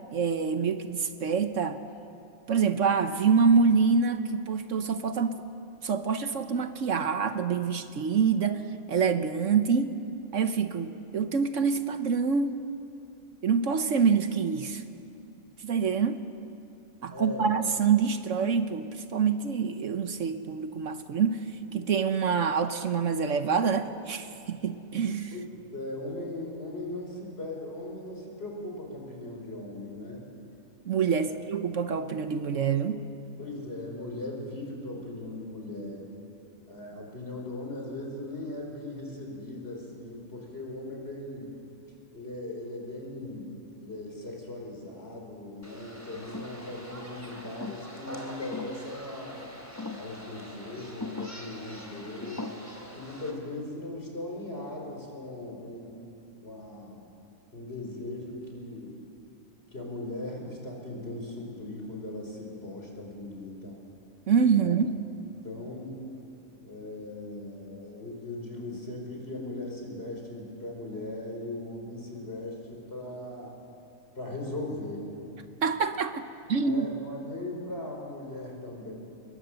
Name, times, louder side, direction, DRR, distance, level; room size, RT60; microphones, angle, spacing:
voice 1, 0.1-1.8 2.5-5.3 5.8-8.6 8.9-9.9 10.3-12.6 13.4-14.8 15.6-16.2 17.0-21.4 21.7-25.3 30.9-33.0 64.3-64.9 75.6-76.2 76.5-76.9, right 6 dB, 65° right, 9 dB, 1.2 m, -26 dB
voice 2, 17.1-17.5 25.3-30.3 31.1-31.4 33.4-36.1 36.7-41.5 42.1-49.5 50.0-52.5 52.9-56.0 56.4-57.0 57.5-59.0 59.7-63.8 64.4-64.7 65.4-66.0 66.6-73.5 74.1-75.1 76.6-78.9, left 2 dB, 45° left, 0 dB, 5.2 m, -39 dB
sound 1, 45.6-53.3, equal, 10° right, 3.1 m, -45 dB
sound 2, 46.3-46.7 47.4-48.1 48.5-48.9 49.8-50.1 51.0-51.5 52.2-52.6, left 3 dB, 15° left, 0.9 m, -39 dB
27.5 x 21.5 x 8.0 m, 2.7 s
omnidirectional pair, 1.4 m